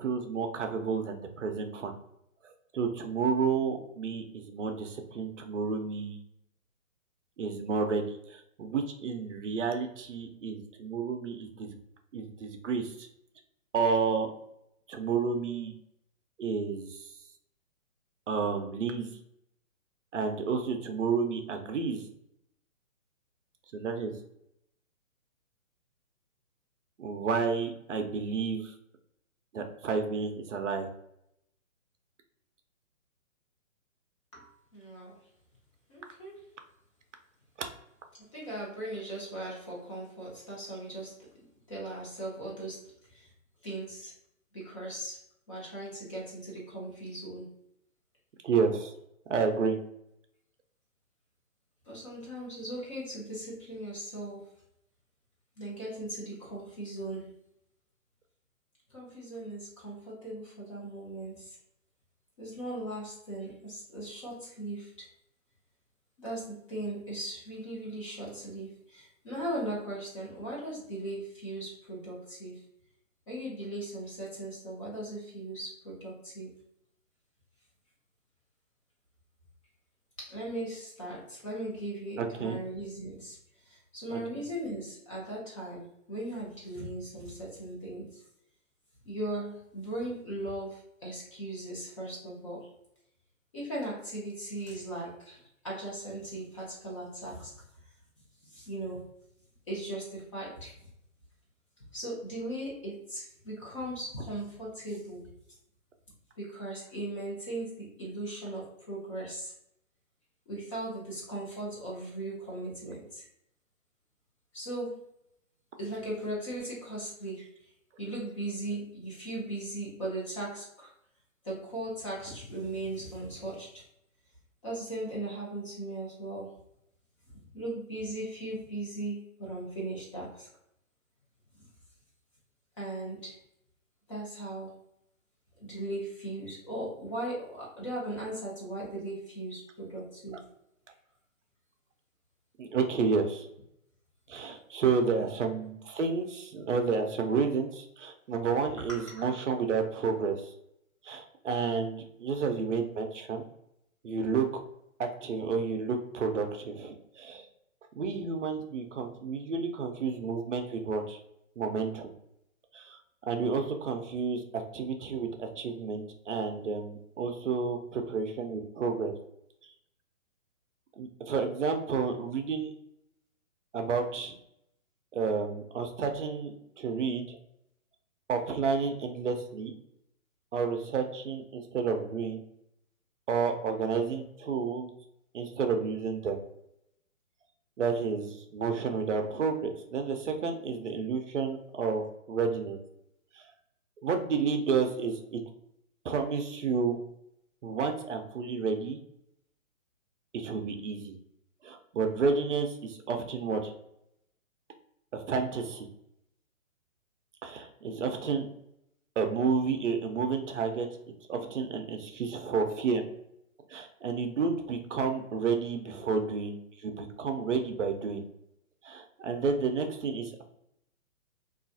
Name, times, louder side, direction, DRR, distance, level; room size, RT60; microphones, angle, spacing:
voice 1, 0.0-1.9 2.4-6.2 7.4-11.8 12.1-13.1 13.7-14.3 14.9-15.7 16.4-17.1 18.3-19.1 20.1-22.0 23.7-24.2 27.0-28.7 29.5-30.9 37.6-37.7 48.4-48.9 49.3-49.8 82.2-82.6 84.1-84.4 140.3-140.4 142.6-143.5 144.3-150.5 151.0-153.4 154.0-154.6 155.0-157.5 158.0-161.2 161.6-162.1 162.7-169.1 169.6-169.7 171.0-172.7 173.7-174.4 175.1-177.4 178.3-179.8 180.5-182.4 183.3-184.9 185.3-186.4 187.8-192.8 193.3-193.4 194.0-195.4 196.0-197.0 197.6-199.0 200.3-201.2 201.6-203.7 205.1-205.9 207.4-208.5 209.2-210.9 211.3-213.0 213.7-218.2 218.8-220.4, right 5 dB, 60° right, 5 dB, 0.6 m, -31 dB
voice 2, 34.3-35.1 35.9-36.4 38.3-41.1 41.7-43.3 43.6-44.1 44.5-45.2 45.5-47.5 51.9-54.4 55.6-57.3 58.9-61.6 62.4-65.1 66.2-72.5 73.3-76.5 80.2-83.4 83.7-88.2 89.0-92.7 93.5-95.4 95.6-97.5 98.4-99.0 99.7-100.8 101.9-105.2 106.4-109.5 110.5-113.2 114.5-115.0 115.8-117.5 118.0-120.9 121.4-123.8 124.6-126.5 127.3-130.5 132.8-133.4 134.1-134.7 135.6-140.4 145.2-145.5 149.1-149.2, right 1 dB, 25° left, -5 dB, 0.7 m, -38 dB
3.1 x 2.4 x 2.5 m, 0.78 s
hypercardioid pair, 160°, 41 cm